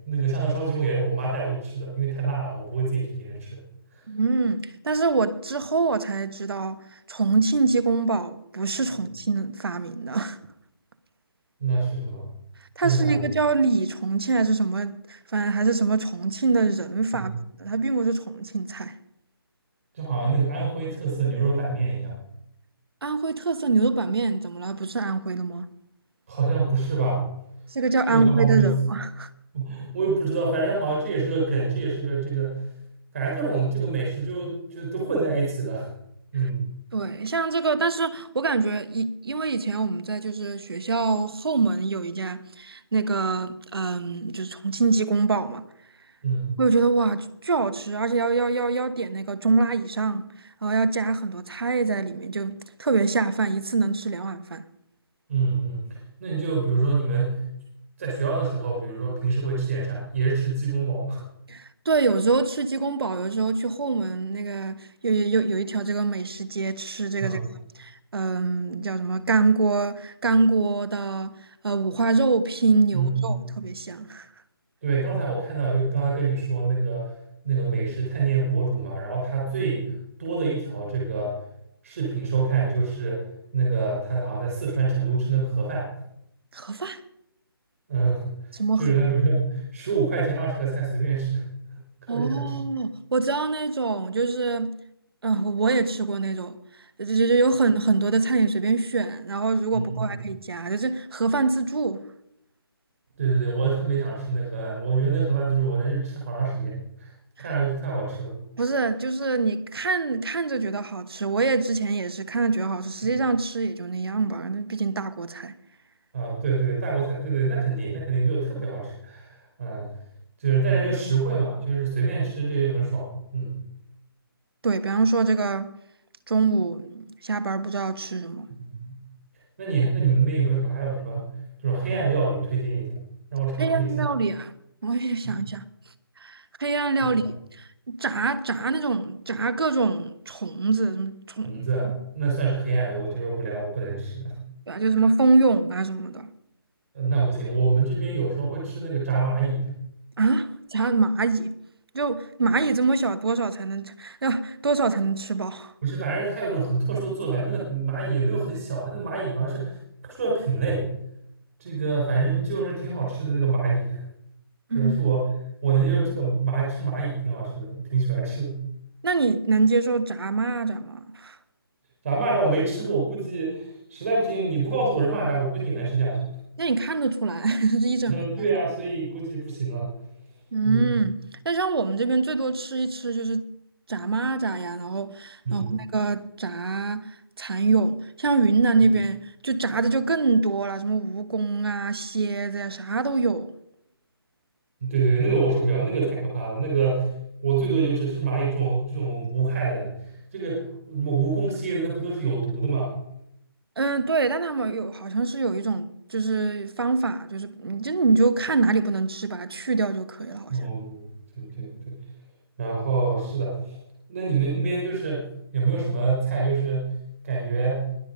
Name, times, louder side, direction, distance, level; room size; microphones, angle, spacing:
voice 1, 0.1-3.6 11.6-12.3 12.8-13.3 17.1-17.3 19.9-22.2 26.3-27.2 28.1-28.8 29.5-32.6 33.1-35.9 36.3-36.6 46.2-46.5 55.3-57.4 58.0-61.2 67.2-67.5 72.9-73.5 74.8-77.1 77.4-79.9 80.2-81.3 81.8-83.3 83.5-85.9 87.9-88.3 88.8-91.8 92.1-92.7 99.7-100.1 103.2-107.1 107.4-108.3 116.1-119.9 120.4-123.6 128.6-129.0 129.6-131.3 131.6-133.0 133.3-134.1 135.2-135.4 137.0-137.2 141.4-144.4 146.9-149.7 155.8-159.8 160.0-160.9 161.6-164.0 164.7-165.3 165.6-168.6 172.0-176.3 178.1-179.9 180.6-181.0 185.5-185.7 194.8-197.1 197.4-202.9 210.5-211.1 211.3-212.0 212.6-213.8 214.1-216.9 217.2-217.9, right 4 dB, 35° right, 3.9 m, -25 dB
voice 2, 4.1-10.4 12.8-17.3 17.6-18.9 23.0-25.7 27.7-29.3 36.9-45.6 46.6-50.3 50.6-54.6 61.5-67.4 67.8-71.4 71.6-74.3 86.5-87.0 88.6-89.0 92.1-94.8 95.2-96.6 97.0-102.0 108.6-115.5 124.6-125.7 126.3-128.5 133.6-134.5 134.8-135.6 136.2-137.2 137.5-141.6 144.7-146.3 150.2-151.6 151.9-155.7 164.7-164.9 169.0-171.4 176.6-178.2 180.5-181.2 181.4-183.5 183.9-187.1 187.4-193.5 203.8-210.5, right 4 dB, 75° right, 1.2 m, -24 dB
21.0 x 7.1 x 5.2 m
hypercardioid pair, 170°, 13 cm